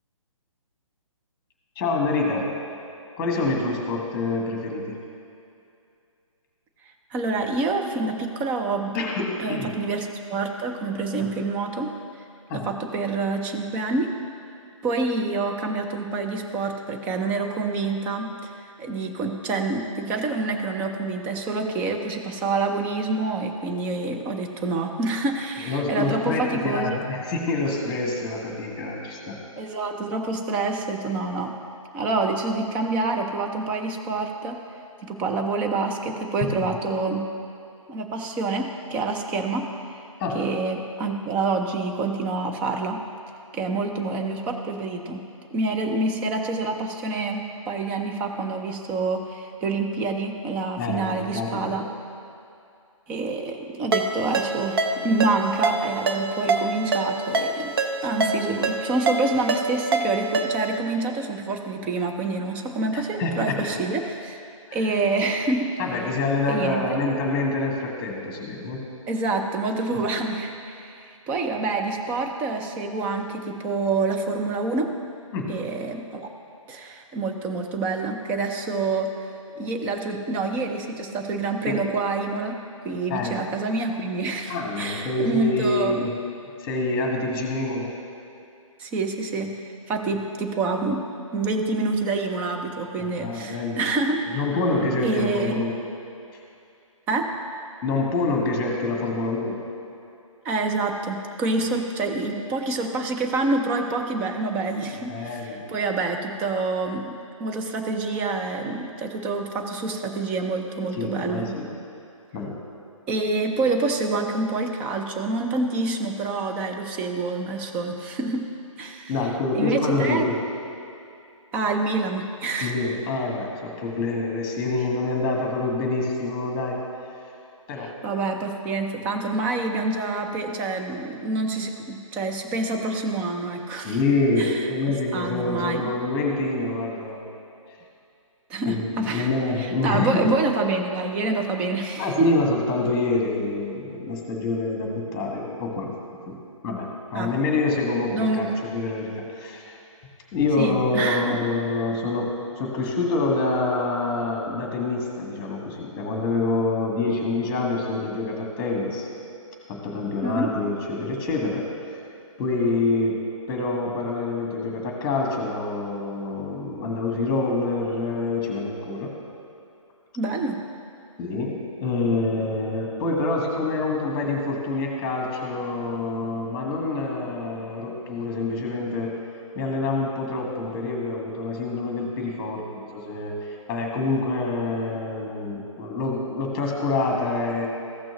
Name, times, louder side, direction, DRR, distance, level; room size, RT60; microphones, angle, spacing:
voice 1, 1.7-2.5 3.2-5.0 8.9-9.7 11.2-11.3 12.5-12.7 25.6-29.4 40.2-40.5 50.8-51.8 62.9-63.5 64.7-64.9 65.8-68.8 75.3-75.6 81.6-81.8 83.1-83.4 84.5-86.1 86.6-87.9 93.0-93.8 94.3-95.7 97.8-99.6 104.9-105.7 111.0-111.7 112.3-112.6 119.1-120.4 122.6-126.8 127.7-128.0 133.8-137.2 138.7-140.4 142.0-145.9 146.3-146.4 146.6-149.8 150.3-159.1 159.7-161.7 162.4-163.2 163.5-169.1 171.2-179.2 179.5-187.7, left 3 dB, 20° left, 0 dB, 1.5 m, -26 dB
voice 2, 7.1-9.0 9.4-11.9 12.5-14.1 14.8-18.5 18.8-27.0 29.6-31.5 31.9-34.6 35.0-37.3 37.9-39.7 40.3-43.0 43.5-45.2 45.5-51.8 53.1-57.7 58.0-64.4 64.7-65.7 66.5-66.8 69.1-74.9 75.5-76.3 76.7-79.1 79.6-82.5 82.8-86.1 88.8-89.5 89.9-91.0 91.3-94.2 95.0-95.6 97.1-97.3 100.4-111.5 113.1-118.5 118.8-119.1 119.5-120.3 121.5-122.8 128.0-134.0 134.4-134.6 135.1-135.9 138.5-139.3 139.6-142.3 147.1-147.3 148.1-148.5 150.6-151.4 160.2-160.5 170.2-170.6, right 3 dB, 10° right, 3 dB, 0.4 m, -27 dB
Ringtone, 53.9-60.8, right 3 dB, 45° right, 0.8 m, -26 dB
15.0 x 6.1 x 2.9 m, 2.6 s
figure-of-eight pair, 140°, 18 cm